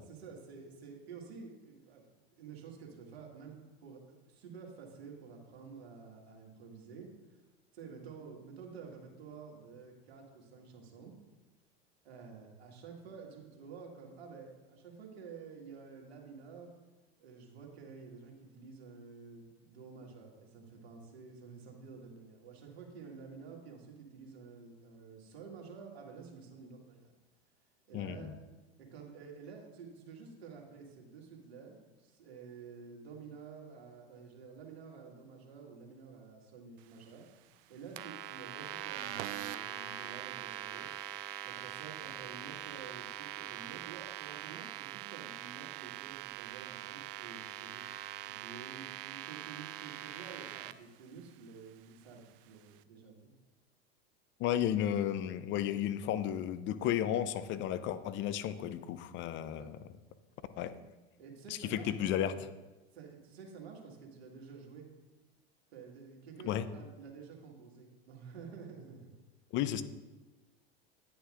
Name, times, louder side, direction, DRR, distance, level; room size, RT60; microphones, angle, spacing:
voice 1, 0.0-2.1 2.4-7.4 7.7-11.1 12.0-16.7 17.2-27.1 27.9-28.3 28.8-37.3 37.7-40.9 41.4-48.0 48.2-53.3 59.4-59.7 61.2-62.4 62.9-64.9 65.7-69.1, right 5 dB, 80° right, 0 dB, 1.8 m, -50 dB
voice 2, 27.9-28.4 54.4-59.8 60.6-60.7 61.5-62.3 66.4-66.7 69.5-69.8, left 11 dB, 40° left, 13 dB, 0.5 m, -33 dB
sound 1, 38.0-50.7, right 15 dB, 60° right, 0.5 m, -43 dB
9.5 x 8.6 x 2.5 m, 1.1 s
hypercardioid pair, 95°, 31 cm